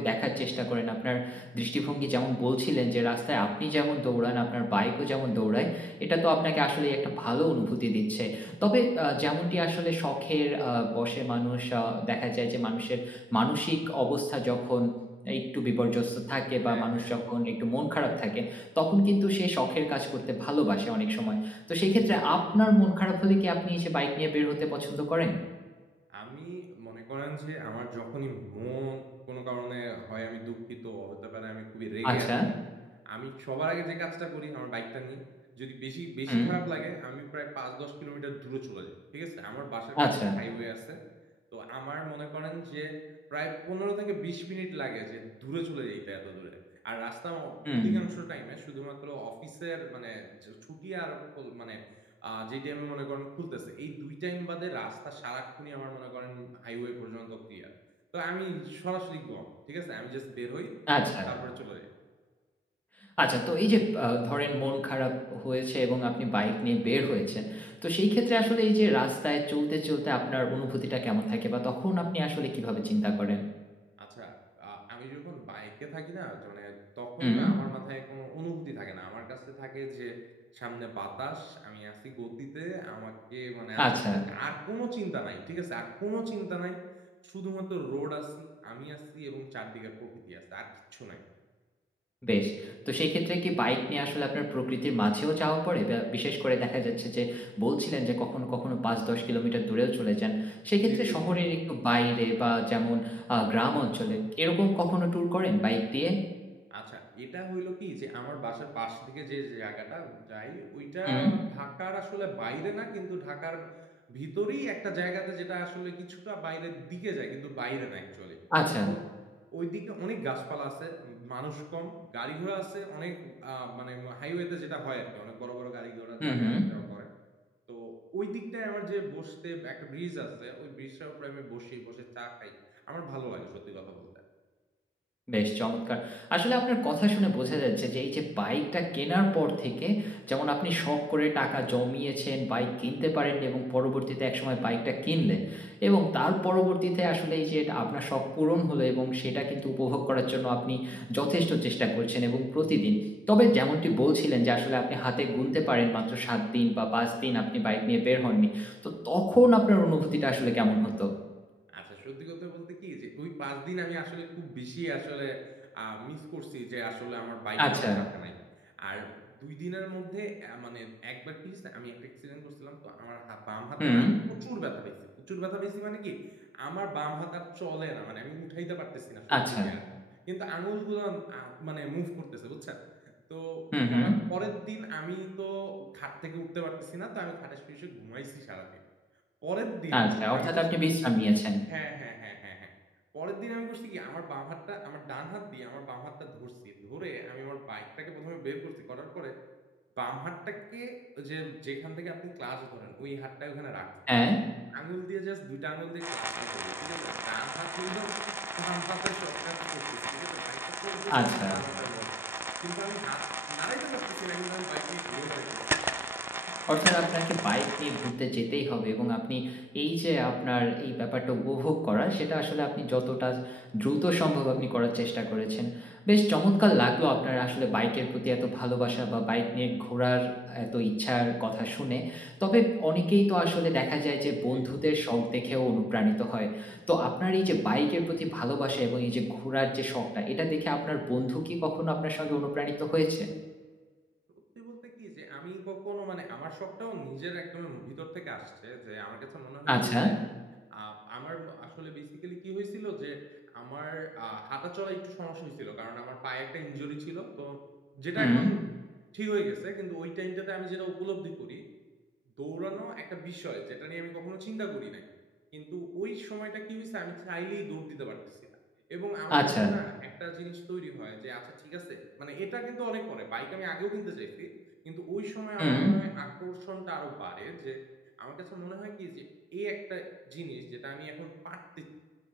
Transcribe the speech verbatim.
দেখার চেষ্টা করেন। আপনার দৃষ্টিভঙ্গি যেমন বলছিলেন যে রাস্তায় আপনি যেমন দৌড়ান, আপনার বাইকও যেমন দৌড়ায়, এটা তো আপনাকে আসলে একটা ভালো অনুভূতি দিচ্ছে। তবে আ যেমনটি আসলে শখের আ বশে মানুষ আ দেখা যায় যে মানুষের মানসিক অবস্থা যখন একটু বিপর্যস্ত থাকে বা হ্যাঁ, মানুষ হ্যাঁ। যখন একটু মন খারাপ থাকে, তখন কিন্তু সে শখের কাজ করতে ভালোবাসে অনেক সময়। তো সেই ক্ষেত্রে আপনার মন খারাপ হলে কি আপনি এই যে বাইক নিয়ে বের হতে পছন্দ করেন? আমি মনে করেন যে আমার যখনই মন কোনো কারণে হয় আমি দুঃখিত, হতে পারে আমি খুবই রেগে আচ্ছা। আছি। আমি সবার আগে যে কাজটা করি আমার বাইকটা নিই। যদি বেশি, বেশি হুম, খারাপ লাগে আমি প্রায় পাঁচ দশ কিলোমিটার দূরে চলে যাই। ঠিক আছে? আমার বাসার আচ্ছা। কাছেই হাইওয়ে আছে। তো আমার মনে করেন যে প্রায় পনেরো থেকে বিশ মিনিট লাগে যে দূরে চলে যাইতে এত দূরে। আর রাস্তা অ হুম, অধিকাংশ টাইমে শুধুমাত্র অফিসের মানে যে ছুটি আর কল মানে আ যে টাইমে মনে করেন খুলতেছে। এই দুই টাইম বাদে রাস্তা সারাক্ষণই আমার মনে করেন হাইওয়ে পর্যন্ত ক্লিয়ার। তো আমি সরাসরি গম। ঠিক আছে? আমি জাস্ট বের হই, আচ্ছা। তারপরে চলে যাই। আচ্ছা, তো এই যে আ ধরেন মন খারাপ হয়েছে এবং আপনি বাইক নিয়ে বের হয়েছেন। তো সেই ক্ষেত্রে আসলে এই যে রাস্তায় চলতে, চলতে আপনার অনুভূতিটা কেমন থাকে বা তখন আপনি আসলে কিভাবে চিন্তা করেন? আচ্ছা, আ আমি যখন বাইকে থাকি না মানে তখন হুম, না আমার মাথায় কোনো অনুভূতি থাকে না। আমার কাছে থাকে যে সামনে বাতাস, আমি আছি গতিতে, আমাকে মানে আচ্ছা। আর কোনো চিন্তা নাই। ঠিক আছে? আর কোনো চিন্তা নাই। শুধুমাত্র রোড আছি, আমি আছি এবং চারদিকে প্রকৃতি আছে। আর কিচ্ছু নাই। বেশ। তো সেই ক্ষেত্রে কি বাইক নিয়ে আসলে আপনার প্রকৃতির মাঝেও যাওয়া পড়ে? বা বিশেষ করে দেখা যাচ্ছে যে বলছিলেন যে কখনো, কখনো পাঁচ দশ কিলোমিটার দূরেও চলে যান। জি, সেক্ষেত্রে জি, জি। শহরের একটু বাইরে বা যেমন আ গ্রাম অঞ্চলে এরকম কখনো ট্যুর করেন বাইক দিয়ে? আচ্ছা, এটা হইলো কি যে আমার বাসার পাশ থেকে যে জায়গাটা যাই, ওইটা হুম, ঢাকার আসলে বাইরে না কিন্তু ঢাকার ভিতরেই একটা জায়গাতে যেটা আসলে কিছুটা বাইরের দিকে যায় কিন্তু বাইরে না অ্যাকচুয়ালি। আচ্ছা। তো ওইদিকে অনেক গাছপালা আছে, উম মানুষ কম, গাড়ি ঘোড়া আছে অনেক আ মানে হাইওয়েতে যেটা হয় আরকি। অনেক বড়, বড় গাড়ি ঘোড়া হুম, যাতায়াত হুম। আওয়া করে। তো ওই দিকটায় আমার যে বসতে একটা ব্রিজ আছে, ওই ব্রিজটার উপরে আমি বসি, বসে চা খাই। আমার ভালো লাগে সত্যি কথা বলতে। বেশ চমৎকার! আসলে আপনার কথা শুনে বোঝা যাচ্ছে যে, এই যে বাইকটা কেনার পর থেকে যেমন আপনি শখ করে টাকা জমিয়েছেন, বাইক কিনতে পারেননি এবং পরবর্তীতে একসময় বাইকটা কিনলেন এবং তার পরবর্তীতে আসলে এই যে এটা আপনার শখ পূরণ হলো এবং সেটা কিন্তু উপভোগ করার জন্য আপনি যথেষ্ট চেষ্টা করছেন এবং প্রতিদিন। তবে যেমনটি বলছিলেন যে, আসলে আপনি হাতে গুনতে পারেন মাত্র সাত দিন বা পাঁচ দিন আপনি বাইক নিয়ে বের হননি। তো তখন আপনার অনুভূতিটা আসলে কেমন হতো? আচ্ছা, সত্যি কথা বলতে কি যে ওই পাঁচ দিন আমি আসলে খুব বেশি আসলে আ মিস করছি যে আসলে আমার বাইকটা আচ্ছা। আমার সাথে নাই। আর দুই দিনের মধ্যে অ্যা মানে একবার কি হইছে আমি একটা অ্যাক্সিডেন্ট করছিলাম। তো আমার হা বাম হাতে না হুম। আমি প্রচুর ব্যথা পাইছি। প্রচুর ব্যথা পাইছি মানে কি আমার বাম হাত আর চলে না। মানে আমি উঠাইতে পারতেছি না শক্তি আচ্ছা। কইরা। কিন্তু আঙুলগুলো আ মানে মুভ করতেছে বুঝছেন? তো হুম, হুম। পরে পরের দিন আমি তো খাট থেকে উঠতে পারতেছি না। তো আমি খাটে শুয়ে, শুয়ে ঘুমাইছি সারাদিন। পরের দিন আচ্ছা, আমি অর্থাৎ আপনি করছি কি বিশ্রাম নিয়েছেন। হ্যাঁ, হ্যাঁ, হ্যাঁ, হ্যাঁ, হ্যাঁ। পরের দিন আমি করছি কি আমার বাম হাতটা আমার ডান হাত দিয়ে আমার বাম হাতটা ধরছি। ধরে আমি আমার বাইকটাকে প্রথম এ বের করছি। করার পরে বাম হাতটাকে ওই যে যেখান থেকে আপনি ক্লাচ ধরেন ওই হাতটা ওখানে রাখছি। হ্যাঁ? আঙুল দিয়ে জাস্ট দুই টা আঙুল দিয়ে ক্লাচটা ধরি। ঠিক আছে? ডান হাত হইলো বাম হাতের শর্টকাটে করতেছি। ঠিক আছে? বাইকটা চলতেছে আমার আচ্ছা। ডান হাতের বলে। কিন্তু আমি হাত নাড়াইতে পারতেছি না কিন্তু আমি বাইক নিয়ে ঘুরে বেড়াইতেছি। অর্থাৎ আপনাকে বাইক নিয়ে ঘুরতে যেতেই হবে এবং আপনি এই যে আপনার এই ব্যাপারটা উপভোগ করা, সেটা আসলে আপনি যতটা দ্রুত সম্ভব আপনি করার চেষ্টা করেছেন। বেশ চমৎকার লাগলো আপনার আসলে বাইকের প্রতি এত ভালোবাসা বা বাইক নিয়ে ঘোরার এত ইচ্ছার কথা শুনে। তবে অনেকেই তো আসলে দেখা যায় যে বন্ধুদের শখ দেখেও অনুপ্রাণিত হয়। তো আপনার এই যে বাইকের প্রতি ভালোবাসা এবং এই যে ঘোরার যে শখটা, এটা দেখে আপনার বন্ধু কি কখনো আপনার সঙ্গে অনুপ্রাণিত হয়েছে? সত্যি বলতে কি যে আমি কখনো মানে আমার শখটাও নিজের একদম ভিতর থেকে আসছে যে আমার কাছে মনে হইছে আচ্ছা। যে আ আমার আসলে বেসিক্যালি কি হয়েছিল যে আমার আ হাঁটা চলায় একটু সমস্যা হয়েছিল। কারণ আমার পায়ে একটা ইনজুরি ছিল। তো যেটা হুম। এখন ঠিক হয়ে গেছে। কিন্তু ওই টাইমটাতে আমি যেটা উপলব্ধি করি দৌড়ানো একটা বিষয় যেটা নিয়ে আমি কখনো চিন্তা করি নাই। কিন্তু ওই সময়টা কি হইছে আমি চাইলেই দৌড় দিতে পারতেছি না। এবং আমার আচ্ছা। মধ্যে না একটা জিনিস তৈরি হয় যে আচ্ছা ঠিক আছে মানে এটা কিন্তু অনেক পরে। বাইক আমি আগেও কিনতে চাইছি। কিন্তু ওই সময় আমার হুম। মনে হয় আকর্ষণটা আরো বাড়ে যে আমার কাছে মনে হয় কি যে এই একটা জিনিস যেটা আমি এখন পারতেছি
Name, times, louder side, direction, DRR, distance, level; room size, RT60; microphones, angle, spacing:
voice 1, 0.0-14.9 15.2-25.4 32.0-32.5 36.3-36.5 40.0-40.4 47.7-48.0 60.9-61.3 63.2-73.5 77.2-77.5 83.8-84.2 92.2-106.2 111.0-111.3 118.5-118.9 126.2-126.7 135.3-153.0 153.3-161.1 167.6-168.0 173.8-174.1 179.3-179.7 183.7-184.2 189.9-191.6 204.1-204.4 211.1-211.6 216.7-243.3 249.7-250.2 258.2-258.5 269.3-269.8 275.6-275.9, equal, 10° left, 2 dB, 1.1 m, -28 dB
voice 2, 16.6-17.1 22.1-22.4 26.1-32.5 33.1-35.2 35.6-41.0 41.5-42.9 43.3-46.6 46.8-51.8 52.2-57.7 58.1-60.7 61.3-61.9 74.0-80.2 80.5-86.8 87.2-90.7 91.0-91.2 100.8-101.4 106.7-113.7 114.1-118.4 118.8-119.0 119.5-127.1 127.7-134.1 149.4-149.6 161.7-168.3 168.6-174.2 174.4-174.9 175.3-179.3 179.6-179.8 180.3-182.8 183.3-183.6 183.9-188.7 189.4-190.9 191.7-192.7 193.1-199.3 200.0-204.2 204.7-212.1 212.6-213.2 213.5-215.6 234.5-234.7 244.6-250.1 250.7-257.6 257.9-258.6 259.1-261.6 262.4-265.0 265.5-268.4 268.9-274.5 274.8-277.8 278.2-279.2 279.5-281.8, right 3 dB, 65° right, 4 dB, 0.8 m, -38 dB
sound 1, 206.0-218.1, right 2 dB, 10° right, 0.3 m, -35 dB
12.0 x 4.1 x 3.4 m, 1.3 s
wide cardioid pair, 65°, 20 cm